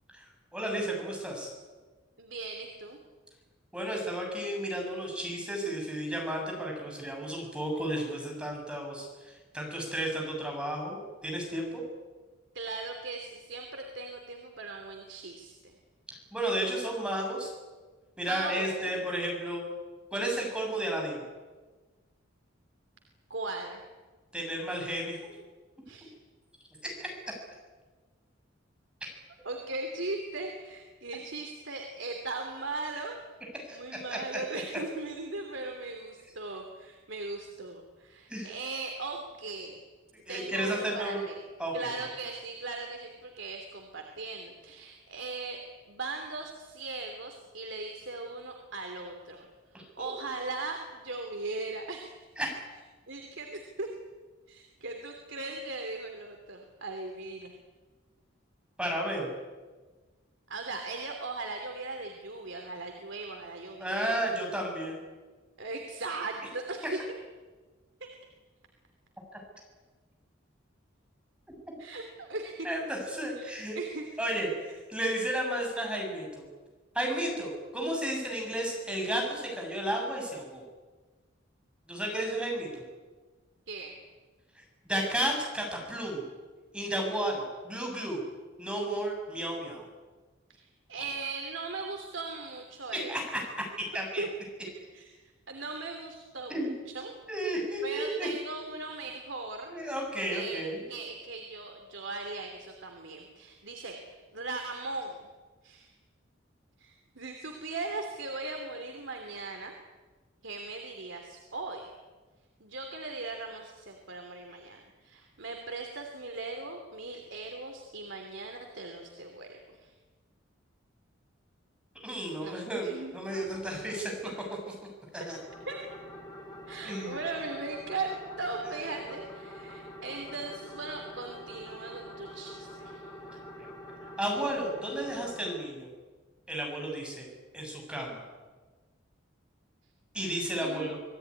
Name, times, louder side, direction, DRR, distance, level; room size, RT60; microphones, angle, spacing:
voice 1, 0.5-1.5 3.7-9.1 9.5-11.8 16.1-17.5 18.2-19.6 20.1-21.2 24.3-25.3 27.0-27.1 33.6-34.4 38.3-38.5 40.3-41.2 41.6-41.7 49.7-49.8 52.4-52.5 58.8-59.3 63.8-65.0 72.6-73.8 74.2-76.4 76.9-80.6 81.9-82.8 84.6-86.2 86.7-88.2 88.6-89.9 91.0-91.1 93.1-93.4 93.9-94.2 96.5-96.7 97.3-98.3 99.7-100.8 122.0-124.1 125.1-125.4 126.8-127.2 128.6-128.8 133.6-133.7 134.2-135.9 136.5-137.3 137.5-138.2 140.1-141.0, right 1 dB, 5° right, 0 dB, 7.2 m, -33 dB
voice 2, 2.2-3.0 12.5-15.7 18.3-18.9 23.3-23.8 25.9-26.0 29.4-33.2 33.7-39.8 40.3-41.4 41.7-49.5 49.7-52.1 53.1-53.9 54.5-57.5 60.5-64.1 65.6-67.0 68.0-68.1 71.8-72.7 73.4-74.0 83.7-84.0 90.5-93.2 93.9-94.3 94.9-95.1 95.5-97.1 97.8-99.8 100.3-100.6 100.9-105.3 105.6-105.9 106.8-109.7 110.4-111.9 112.6-119.9 122.4-123.2 125.2-125.3 125.7-125.9 126.7-133.1 140.6-140.9, right 3 dB, 75° right, 3 dB, 2.9 m, -38 dB
sound 1, 123.3-124.8 125.1-135.5, equal, 20° left, 4.5 m, -46 dB
26.5 x 19.5 x 9.9 m, 1.3 s
head